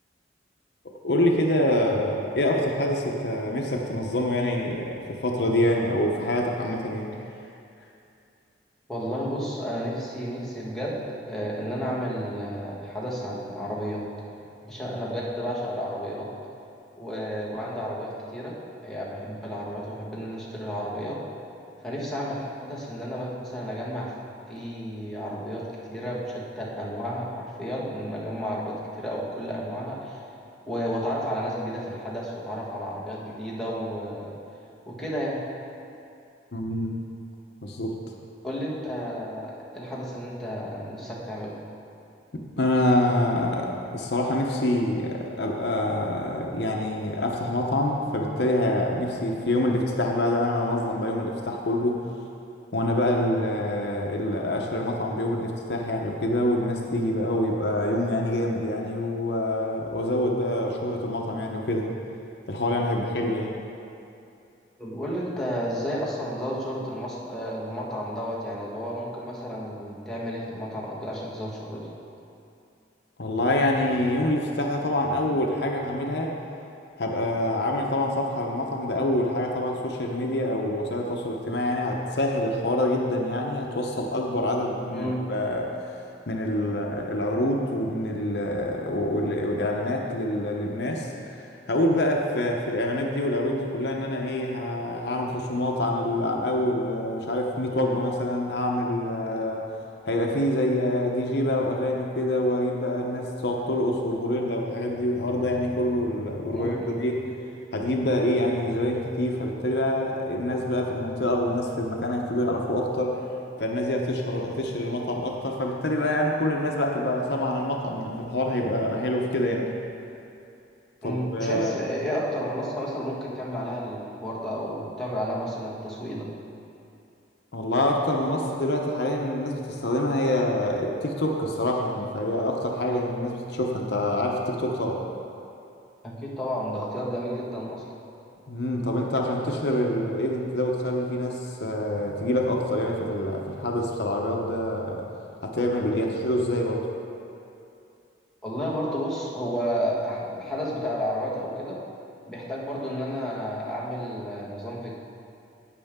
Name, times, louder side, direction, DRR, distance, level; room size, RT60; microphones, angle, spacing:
voice 1, 0.8-7.1 36.5-36.9 37.6-37.9 42.3-52.0 52.7-61.9 62.5-63.5 73.2-76.4 77.0-86.0 86.3-91.4 91.7-99.7 100.0-107.3 107.7-113.2 113.6-119.7 121.0-121.8 127.5-135.0 138.5-145.0 145.4-146.9, left 1 dB, 65° left, 0 dB, 0.8 m, -26 dB
voice 2, 8.9-14.0 14.7-16.3 17.0-18.6 18.8-21.2 21.8-24.1 24.5-25.7 25.9-30.2 30.7-34.4 34.8-35.4 38.4-41.5 64.8-71.8 84.9-85.2 106.5-107.0 121.0-126.3 136.0-137.8 148.4-151.8 152.3-154.9, equal, ahead, -7 dB, 1.5 m, -32 dB
11.0 x 8.7 x 3.7 m, 2.6 s
head